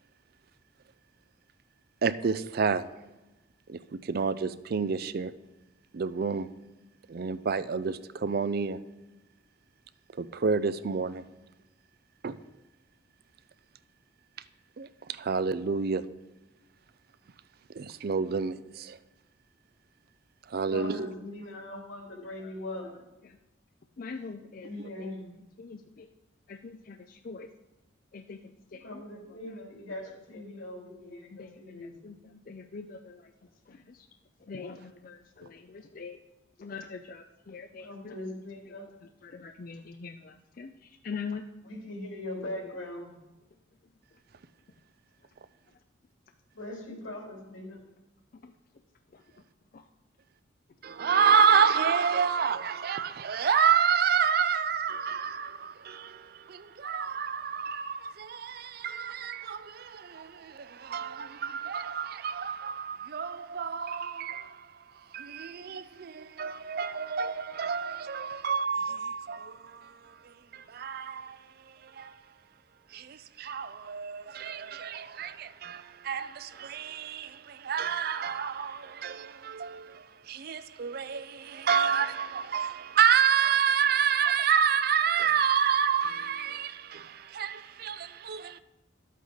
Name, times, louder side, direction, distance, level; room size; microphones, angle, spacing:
voice 1, 2.0-2.9 3.7-5.3 5.9-6.5 7.1-8.8 10.1-11.3 12.2-12.4 14.8-16.1 17.7-19.0 20.4-21.1 50.8-72.4 72.9-88.6, right 7 dB, 50° right, 0.4 m, -29 dB
voice 2, 20.7-22.9 24.6-25.3 28.7-31.9 37.8-38.9 41.7-43.1 46.5-47.8, left 1 dB, 85° left, 3.0 m, -40 dB
voice 3, 22.4-22.9 23.2-23.4 24.0-25.3 25.6-26.1 26.5-27.5 28.1-29.6 30.0-30.6 31.3-34.1 34.4-36.2 36.6-38.2 38.7-41.5 43.8-44.2 45.2-45.3 45.7-45.8 48.4-48.5 49.1-49.4 49.7-49.9, left 5 dB, 45° left, 0.4 m, -44 dB
12.0 x 8.2 x 4.0 m
head